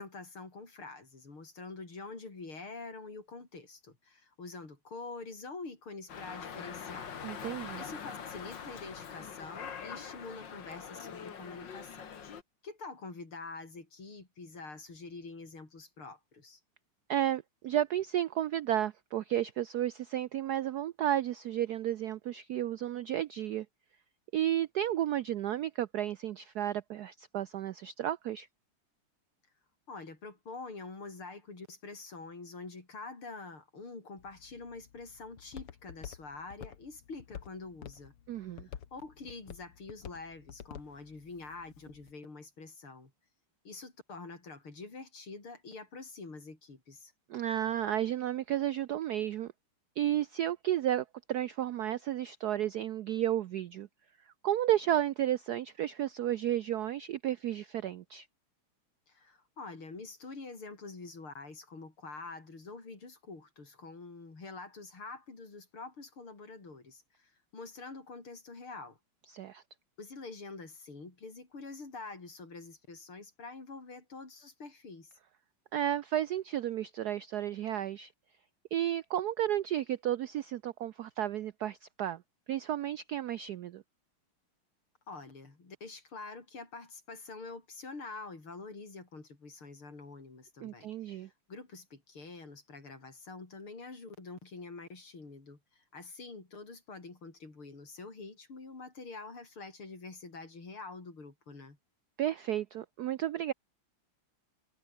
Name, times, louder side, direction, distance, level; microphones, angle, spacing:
voice 1, 0.0-7.1 7.8-12.1 12.6-16.6 29.9-38.1 38.9-43.1 43.6-47.1 59.1-69.0 70.0-75.1 85.1-101.8, left 3 dB, 70° left, 6.1 m, -46 dB
Dog, 6.1-12.4, left 7 dB, 55° left, 2.4 m, -44 dB
voice 2, 7.2-7.8 17.1-23.7 24.3-28.5 38.3-38.7 47.3-49.5 50.0-53.9 54.4-58.3 69.3-69.6 75.7-78.1 78.7-82.2 82.5-83.8 90.6-91.3 102.2-103.5, right 11 dB, 90° right, 0.8 m, -32 dB
Walk footsteps, 34.2-42.1, left 9 dB, 90° left, 2.5 m, -50 dB
omnidirectional pair, 2.4 m